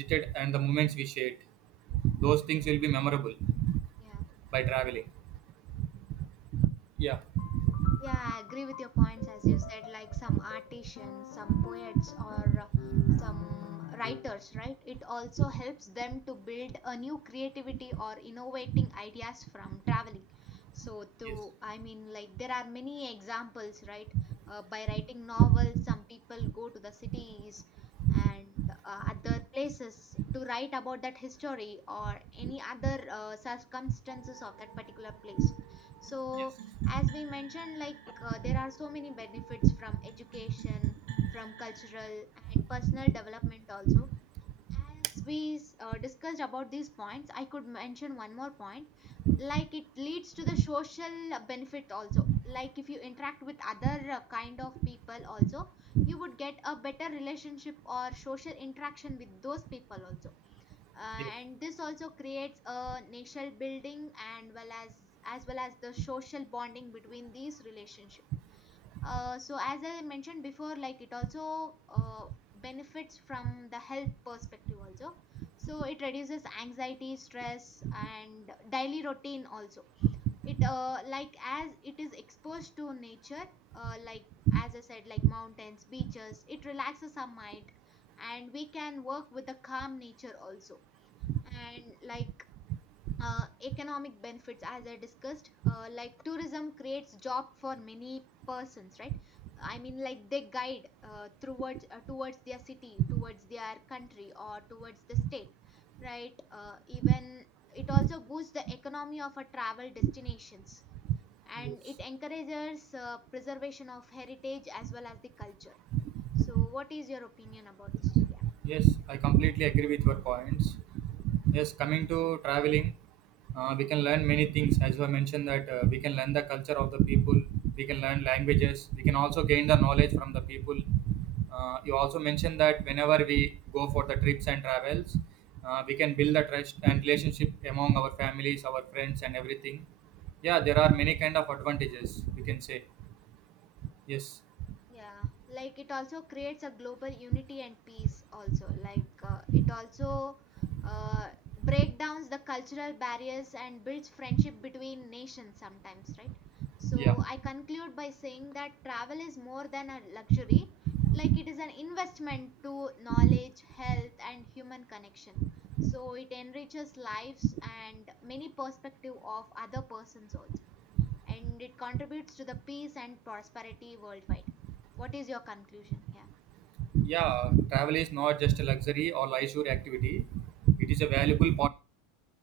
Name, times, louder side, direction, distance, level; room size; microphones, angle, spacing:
voice 1, 0.0-1.4 2.0-3.8 4.5-5.1 5.8-5.9 6.5-6.7 7.0-8.0 9.0-9.1 9.4-9.6 10.3-10.4 11.5-11.7 12.4-12.6 12.9-13.2 18.7-18.9 19.9-20.0 21.3-21.4 24.1-24.3 25.4-25.8 26.4-26.5 28.0-28.2 28.6-28.7 29.3-29.4 32.1-32.2 32.4-32.5 32.8-32.9 35.4-35.5 36.8-36.9 38.4-38.6 39.6-39.7 40.8-40.9 41.2-41.3 42.5-43.0 43.9-44.0 45.0-45.2 49.3-49.4 50.5-50.6 52.1-52.4 55.4-55.5 55.9-56.2 61.2-61.3 77.8-77.9 80.0-80.1 80.4-80.7 84.5-84.6 86.0-86.1 91.2-91.4 93.1-93.2 103.1-103.2 105.1-105.3 107.0-107.1 107.8-108.1 110.0-110.1 111.1-111.2 111.6-111.8 115.9-116.7 118.0-120.8 121.2-122.9 123.5-135.2 135.6-139.8 140.4-142.8 144.1-144.4 148.5-148.8 149.3-149.7 150.7-150.9 151.6-151.8 154.3-154.4 156.8-157.2 160.3-160.6 160.9-161.4 163.2-163.4 163.9-164.0 165.4-165.5 165.8-165.9 171.0-171.1 176.9-181.7, right 13 dB, 45° right, 0.4 m, -28 dB
sound 1, 7.4-14.5, left 14 dB, 60° left, 0.7 m, -45 dB
voice 2, 8.0-12.7 13.2-24.1 24.5-27.6 28.1-35.5 36.0-36.5 36.9-40.0 40.3-40.9 41.3-44.1 44.7-55.6 56.1-60.3 60.9-68.2 69.0-72.3 72.5-75.1 75.6-79.8 80.6-84.2 84.5-87.6 88.2-90.8 91.4-92.3 93.2-98.2 98.5-105.4 105.7-107.4 107.7-110.8 111.5-115.8 116.4-118.1 144.9-156.3 156.8-160.6 161.1-163.5 163.8-165.4 165.8-168.8 169.0-170.5 171.3-174.4 175.0-176.3, left 3 dB, 10° left, 0.9 m, -42 dB
sound 2, 34.1-42.1, right 8 dB, 80° right, 1.5 m, -52 dB
8.9 x 4.4 x 6.1 m
supercardioid pair, 140°, 0 cm